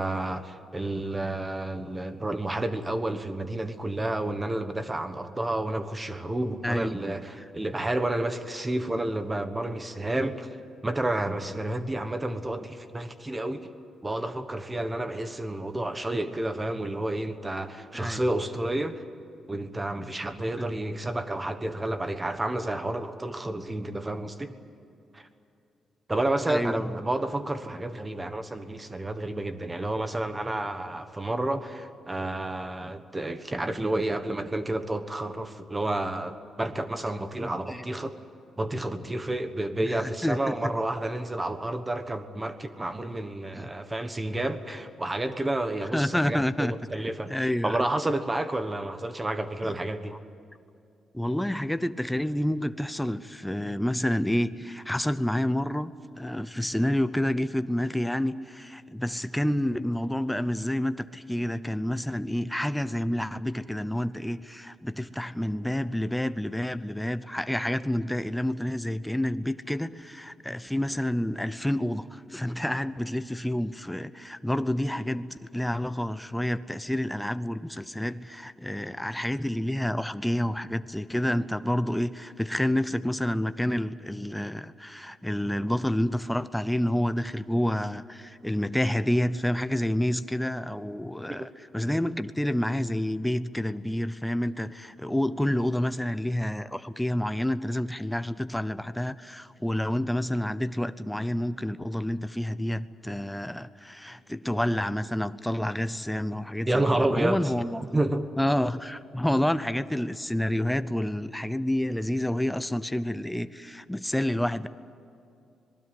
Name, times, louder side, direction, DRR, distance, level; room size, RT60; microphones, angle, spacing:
voice 1, 0.0-10.6 10.8-13.7 14.0-19.0 19.5-24.6 25.1-25.3 26.1-38.2 38.6-50.2 91.3-91.5 106.7-107.5 107.9-108.3, right 1 dB, 15° right, 10 dB, 1.3 m, -30 dB
voice 2, 6.6-7.0 17.9-18.2 20.6-20.7 26.5-26.9 37.7-37.8 39.9-40.7 43.5-43.7 45.9-47.8 49.6-49.8 51.1-106.8 107.1-107.9 108.4-114.7, left 1 dB, 5° left, 12 dB, 0.6 m, -29 dB
26.0 x 19.5 x 9.3 m, 2.6 s
cardioid pair, 155°, 0 cm